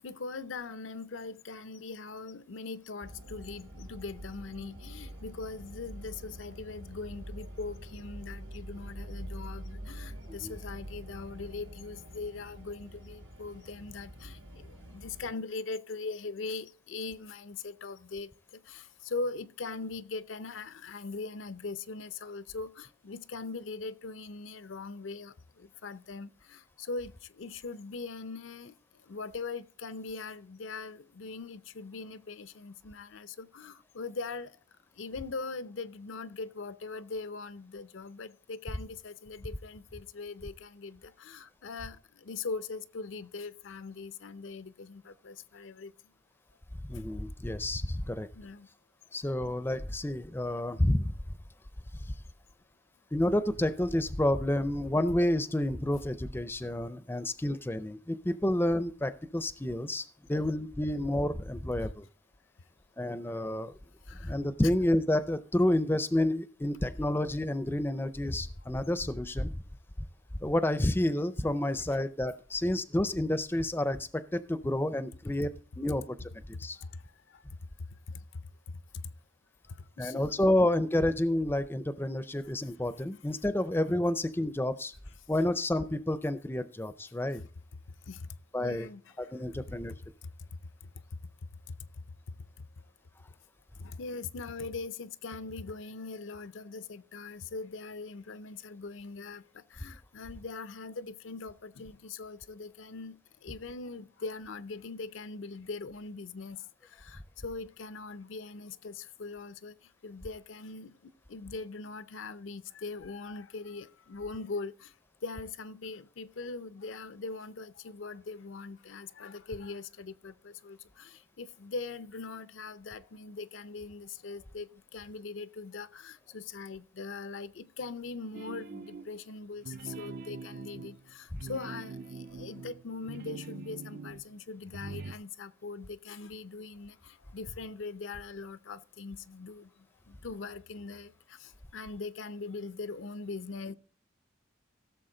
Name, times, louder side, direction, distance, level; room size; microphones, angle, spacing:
voice 1, 0.0-18.3 18.7-34.6 35.0-45.9 48.3-48.7 61.8-61.9 64.1-64.4 71.9-72.0 76.8-77.0 77.3-77.4 78.1-78.4 78.7-78.8 79.7-80.4 83.1-83.2 87.3-87.4 88.1-88.3 88.6-89.6 90.2-90.3 92.6-92.7 93.8-106.6 106.8-109.7 110.0-114.9 115.2-139.7 140.1-143.7, left 4 dB, 80° left, 0.6 m, -41 dB
sound 1, 3.0-15.3, right 1 dB, 75° right, 1.3 m, -45 dB
voice 2, 46.9-48.3 49.1-51.1 53.1-62.1 63.0-63.8 64.2-69.5 70.4-75.5 75.8-76.8 80.0-84.9 85.3-87.4 88.5-88.9 89.2-89.9 131.3-131.4, left 1 dB, 10° left, 0.4 m, -29 dB
sound 2, 128.3-129.2 129.6-134.2 134.6-135.1, right 4 dB, 50° right, 0.4 m, -43 dB
16.5 x 7.0 x 3.8 m
head